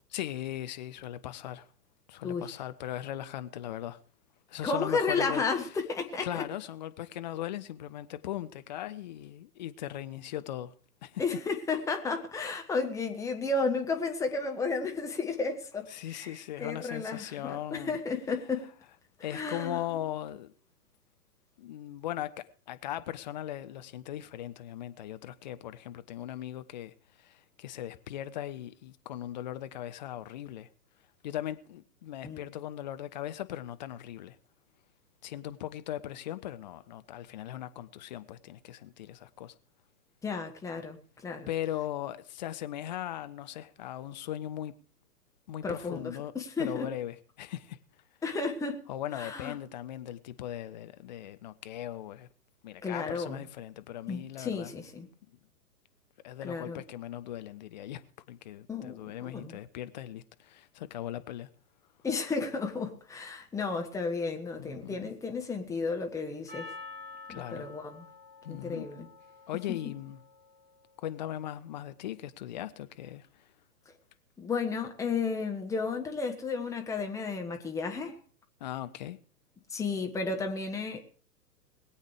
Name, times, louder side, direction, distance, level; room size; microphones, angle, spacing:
voice 1, 0.1-1.7 2.1-4.0 4.5-5.4 6.2-10.7 11.0-11.2 15.9-18.0 19.2-20.5 21.6-30.7 31.2-34.4 35.2-39.5 41.5-44.7 45.5-46.3 46.6-47.8 48.9-52.3 52.6-54.7 56.2-58.0 58.3-61.5 64.6-65.2 67.3-67.7 68.4-68.9 69.5-70.2 71.0-73.3 78.6-79.2, left 12 dB, 30° left, 0.7 m, -39 dB
voice 2, 4.6-6.4 11.2-18.7 19.3-19.8 32.2-32.4 40.2-41.5 45.6-46.9 48.2-48.8 49.1-49.5 52.8-53.5 54.1-55.1 56.4-56.8 58.7-59.6 62.0-66.7 67.3-68.1 68.5-69.1 74.4-78.2 79.7-81.0, left 4 dB, 5° left, 1.4 m, -33 dB
Percussion, 66.5-71.1, left 3 dB, 20° right, 7.3 m, -49 dB
21.0 x 8.4 x 4.9 m
figure-of-eight pair, 115°, 49 cm